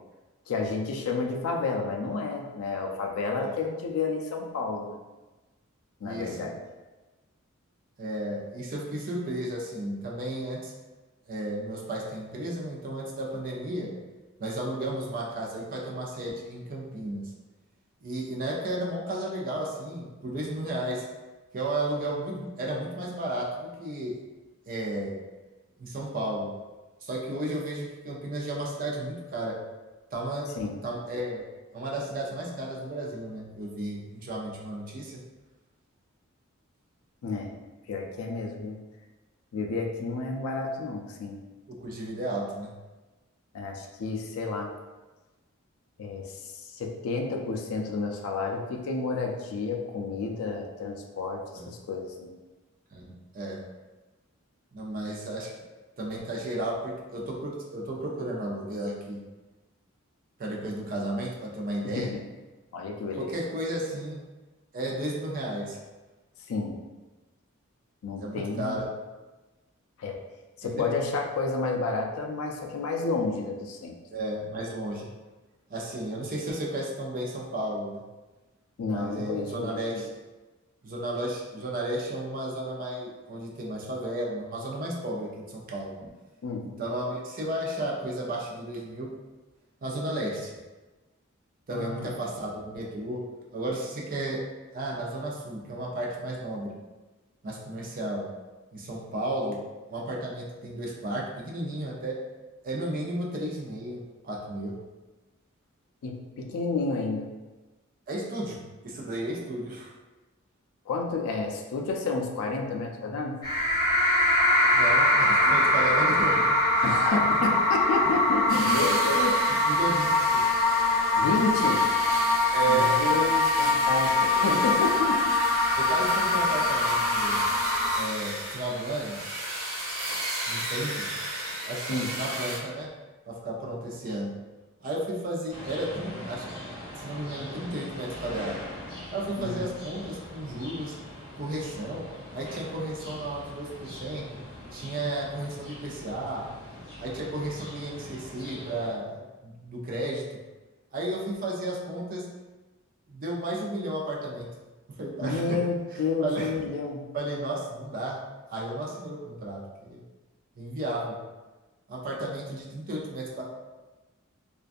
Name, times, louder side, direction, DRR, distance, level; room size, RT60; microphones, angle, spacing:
voice 1, 0.5-5.0 6.0-6.6 30.6-30.8 37.2-37.6 37.9-38.8 39.5-41.4 43.5-44.7 46.0-52.3 61.8-62.2 62.7-63.3 66.5-66.8 68.0-68.8 70.0-70.2 70.6-74.0 78.8-80.0 86.4-86.7 91.7-92.1 106.0-107.3 110.9-113.5 116.8-119.4 121.2-121.9 122.7-125.3 131.9-132.1 139.4-139.7 155.2-157.1, left 4 dB, 85° left, 1 dB, 0.4 m, -30 dB
voice 2, 6.0-6.4 8.0-10.7 11.3-13.9 14.4-17.3 18.0-21.0 21.5-24.1 24.7-25.2 25.8-26.5 27.0-29.6 30.1-30.5 30.8-31.4 31.7-35.2 41.7-42.7 51.6-51.7 52.9-53.6 54.7-55.5 56.0-59.2 60.4-62.1 63.2-64.2 64.7-65.8 68.2-68.9 70.6-70.9 74.1-75.1 75.7-78.0 78.9-80.1 80.8-86.1 86.6-89.1 89.8-90.5 91.7-93.2 93.5-94.4 94.7-96.7 97.4-98.3 98.7-99.6 99.9-102.2 102.6-104.8 108.1-109.9 114.7-116.4 116.8-116.9 118.8-119.0 119.6-120.4 120.7-120.8 122.5-122.9 124.3-124.6 125.8-127.5 127.9-129.2 130.5-131.1 131.7-132.9 133.3-134.3 134.8-136.5 137.0-138.6 139.1-140.9 141.4-142.1 142.3-144.3 144.7-146.5 147.0-150.2 150.9-152.3 153.1-154.5 155.0-155.6 155.9-156.5 157.1-158.2 158.5-160.0 160.6-161.2 161.9-163.4, right 1 dB, 40° right, -2 dB, 0.5 m, -33 dB
sound 1, 113.4-128.0, left 2 dB, 15° left, 0.5 m, -23 dB
sound 2, 118.5-132.6, right 1 dB, 85° right, 0.9 m, -34 dB
sound 3, 135.5-148.9, left 1 dB, 25° right, 0.9 m, -42 dB
2.5 x 2.2 x 2.4 m, 1.2 s
head